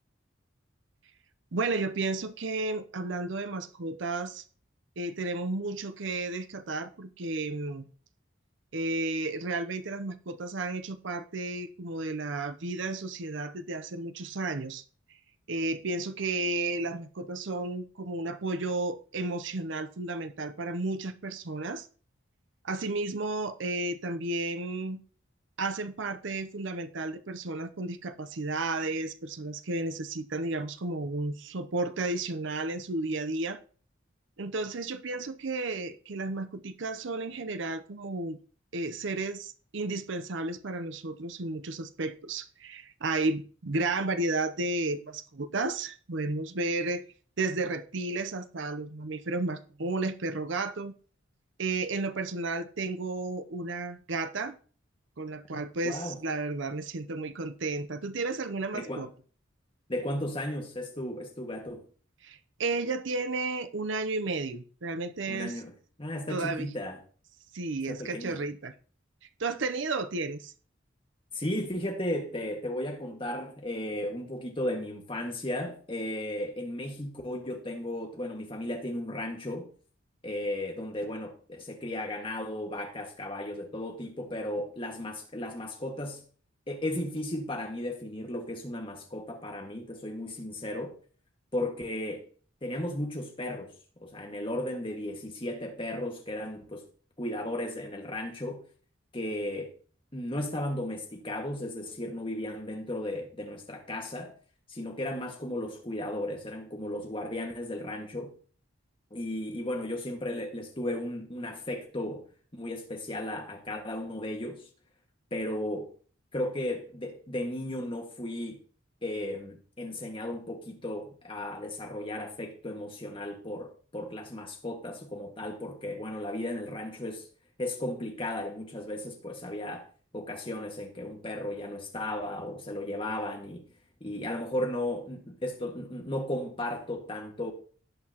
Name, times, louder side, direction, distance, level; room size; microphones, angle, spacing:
voice 1, 1.5-4.4 5.0-7.9 8.7-14.8 15.5-21.9 22.6-25.0 25.6-33.6 34.4-38.4 38.7-47.0 47.4-50.9 51.6-54.5 55.2-59.1 62.2-65.6 66.3-66.7 67.5-68.7 69.4-70.5, right 3 dB, 65° right, 0.7 m, -33 dB
voice 2, 55.8-56.2 58.7-59.0 59.9-61.8 65.3-65.7 66.0-67.0 67.9-68.5 71.3-79.7 80.2-86.2 86.7-90.9 91.5-92.2 92.6-93.7 94.0-96.8 97.2-98.6 99.1-99.7 100.1-104.3 104.7-108.3 109.1-112.3 112.5-114.7 115.3-115.9 116.3-118.6 119.0-127.3 127.6-129.9 130.1-133.7 134.0-137.5, left 1 dB, 25° left, 1.8 m, -35 dB
17.0 x 5.9 x 2.9 m
head